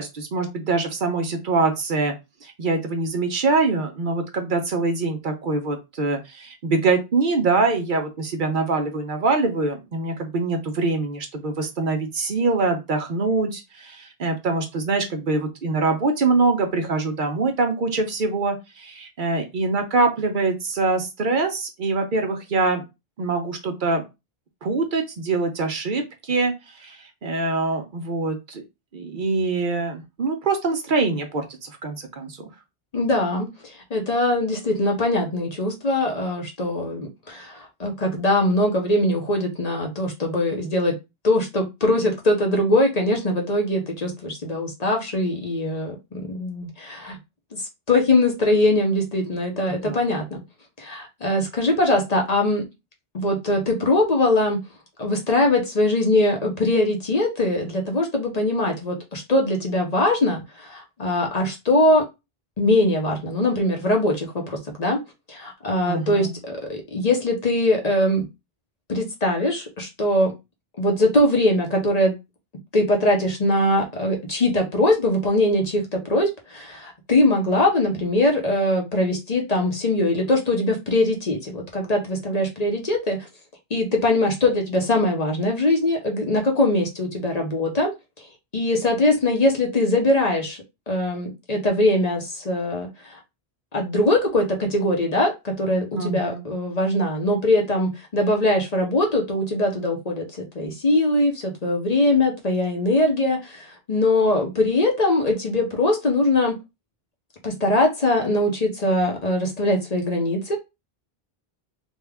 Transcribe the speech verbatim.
То есть, может быть, даже в самой ситуации я этого не замечаю, но вот когда целый день такой вот, э, беготни, да, и я вот на себя наваливаю, наваливаю, и у меня как бы нету времени, чтобы восстановить силы, отдохнуть. Э, потому что, знаешь, как бы вот и на работе много, прихожу домой, там куча всего, э, и накапливается стресс. И, во-первых, я могу что-то путать, делать ошибки, э, вот. И, ну, просто настроение портится в конце концов. Да, это действительно понятные чувства, э, что, э, когда много времени уходит на то, чтобы сделать то, что просит кто-то другой, конечно, в итоге ты чувствуешь себя уставшей и, э, м, с плохим настроением, действительно, это это Да. понятно. Э, скажи, пожалуйста, ам, вот, э, ты пробовала выстраивать в своей жизни, э, приоритеты для того, чтобы понимать, вот что для тебя важно, а, а что менее важно? Ну, например, в рабочих вопросах, да? А, то Мгм. есть, э, если ты, эм, представишь, что вот за то время, которое ты потратишь на, э, чьи-то просьбы, выполнение чьих-то просьб, ты могла бы, например, э, провести там с семьей или то, что у тебя в приоритете. Вот когда ты выставляешь приоритеты, и ты понимаешь, что для тебя самое важное в жизни, э, г- на каком месте у тебя работа, и, соответственно, если ты забираешь эм, это время с, э, от другой какой-то категории, да, которая у тебя Мгм. э, важна, но при этом добавляешь в работу, то у тебя туда уходят все твои силы, все твое время, твоя энергия, но при этом э, тебе просто нужно постараться научиться, э, расставлять свои границы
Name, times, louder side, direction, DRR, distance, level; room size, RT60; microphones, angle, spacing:
voice 1, 0.0-2.1 2.4-22.8 23.2-24.0 24.6-26.5 26.8-27.0 27.2-28.6 28.9-32.5 49.8-50.0 65.9-66.4 95.9-96.5, right 3 dB, 55° right, 4 dB, 0.8 m, -24 dB
voice 2, 32.9-40.9 41.2-46.0 46.3-47.2 47.5-50.4 50.8-52.6 53.1-54.6 55.0-62.0 62.6-65.0 65.3-68.2 68.9-70.3 70.8-72.2 72.7-83.3 83.7-87.9 88.5-90.6 90.9-93.2 93.7-106.6 107.4-110.6, left 1 dB, 45° left, 2 dB, 0.7 m, -22 dB
3.5 x 2.2 x 3.4 m, 0.24 s
omnidirectional pair, 1.0 m